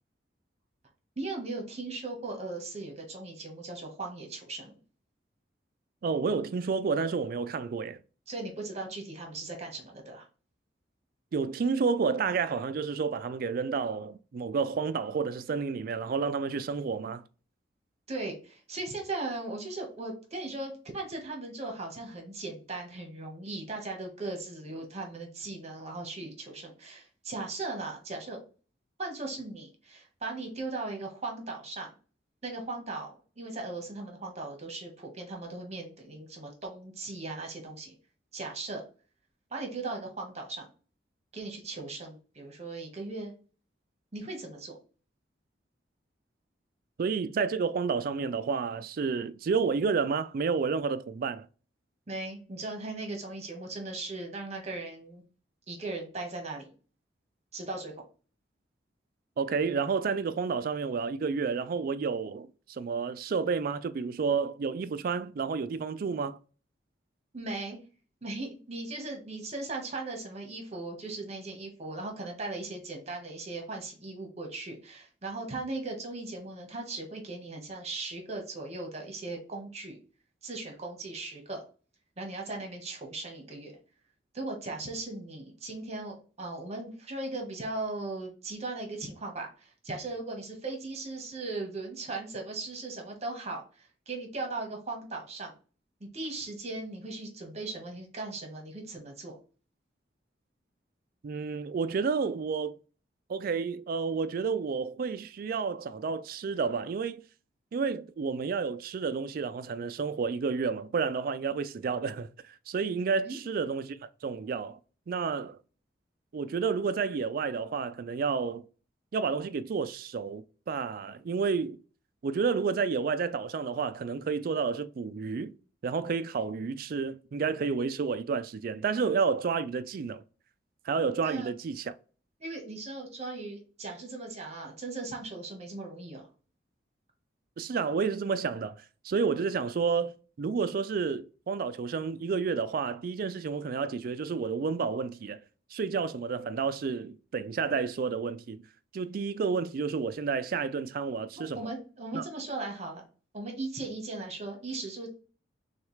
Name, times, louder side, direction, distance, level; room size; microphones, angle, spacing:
voice 1, 1.2-4.8 8.3-10.2 18.1-28.4 29.0-31.9 32.4-37.9 38.3-38.8 39.5-40.7 41.3-43.3 44.1-44.8 52.1-55.2 55.7-56.7 57.5-58.0 67.3-67.8 68.2-80.0 80.4-81.6 82.2-83.7 84.3-95.5 96.0-99.4 113.2-113.4 131.2-131.5 132.4-136.3 151.4-153.1 153.3-155.1, right 2 dB, 35° right, 1.2 m, -38 dB
voice 2, 6.0-8.0 11.3-17.2 47.0-51.5 59.4-66.4 101.2-102.8 103.3-107.2 107.7-114.8 115.1-115.6 116.3-118.6 119.1-121.8 122.2-125.5 125.8-130.2 130.8-131.9 137.6-145.4 145.7-148.6 148.9-151.7 152.1-152.2, right 5 dB, 50° right, 0.3 m, -30 dB
6.2 x 2.4 x 3.1 m
head